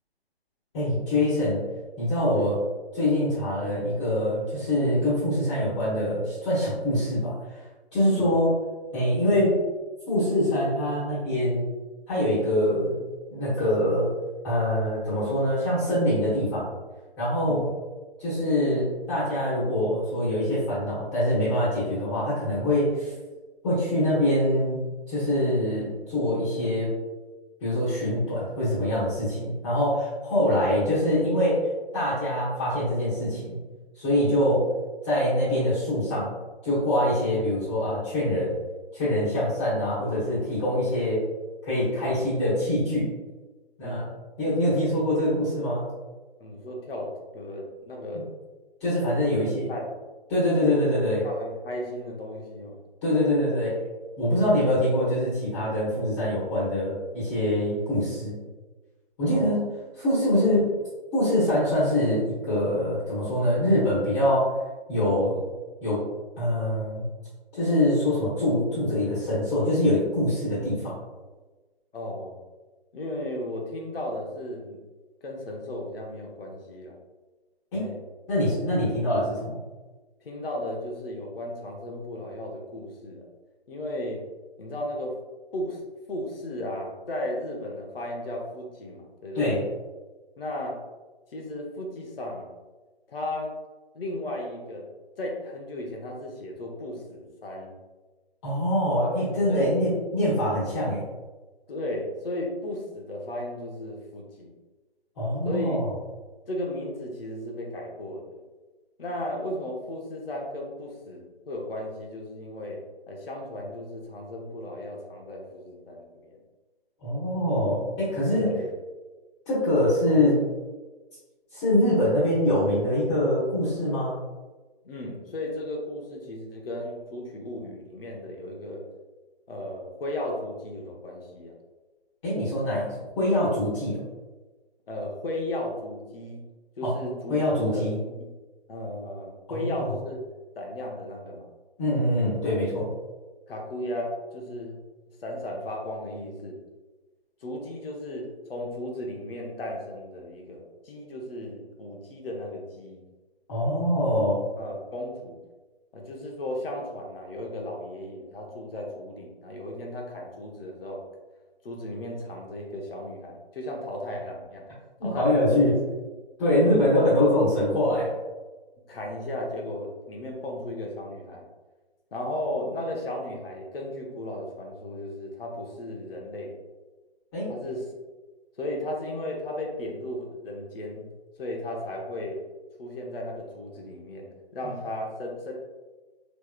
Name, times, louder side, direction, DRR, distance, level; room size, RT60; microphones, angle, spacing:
voice 1, 0.7-1.6 2.0-2.6 2.9-7.3 7.9-8.5 8.9-9.6 10.1-11.7 12.1-13.0 13.3-14.1 14.4-16.7 17.2-17.6 18.2-23.1 23.6-24.8 25.1-26.9 27.6-31.6 31.9-33.6 34.0-34.6 35.0-36.3 36.6-38.6 38.9-41.2 41.6-43.1 43.8-44.1 44.4-45.8 48.1-48.2 48.8-49.6 50.3-51.2 53.0-53.8 54.2-58.4 59.2-59.6 60.0-60.7 61.1-64.5 64.9-65.4 65.8-66.0 66.4-67.0 67.5-71.0 77.7-77.9 78.3-79.6 89.3-89.6 98.4-101.0 105.1-105.9 117.0-118.5 119.5-120.4 121.5-124.1 132.2-132.9 133.2-134.0 136.8-136.9 137.3-138.0 139.7-139.9 141.8-142.9 153.5-154.4 165.1-165.7 166.4-168.1 177.3-177.5, left 1 dB, 25° left, -12 dB, 1.3 m, -24 dB
voice 2, 46.4-48.3 49.2-49.9 51.2-52.8 54.3-54.5 59.3-59.5 60.1-60.4 71.9-72.4 72.9-74.8 75.2-77.0 77.7-78.0 80.2-83.2 83.7-84.2 84.6-85.2 85.5-85.8 86.1-89.5 90.4-90.8 91.3-92.5 93.1-93.5 93.9-94.9 95.2-97.8 99.5-99.7 101.7-104.6 105.4-105.8 106.5-108.4 109.0-112.8 113.1-116.4 118.4-118.7 124.8-128.8 129.5-131.6 134.9-136.5 136.8-137.8 138.2-138.3 138.7-140.2 140.5-141.5 143.5-144.8 145.2-146.6 147.4-153.0 154.6-155.4 155.9-161.0 161.6-164.7 165.0-165.7 166.6-167.2 168.9-171.5 172.1-176.6 177.5-177.8 178.6-181.1 181.4-182.4 182.8-185.5, left 1 dB, 60° left, 0 dB, 0.9 m, -35 dB
3.3 x 3.1 x 2.3 m, 1.2 s
figure-of-eight pair, 150°, 32 cm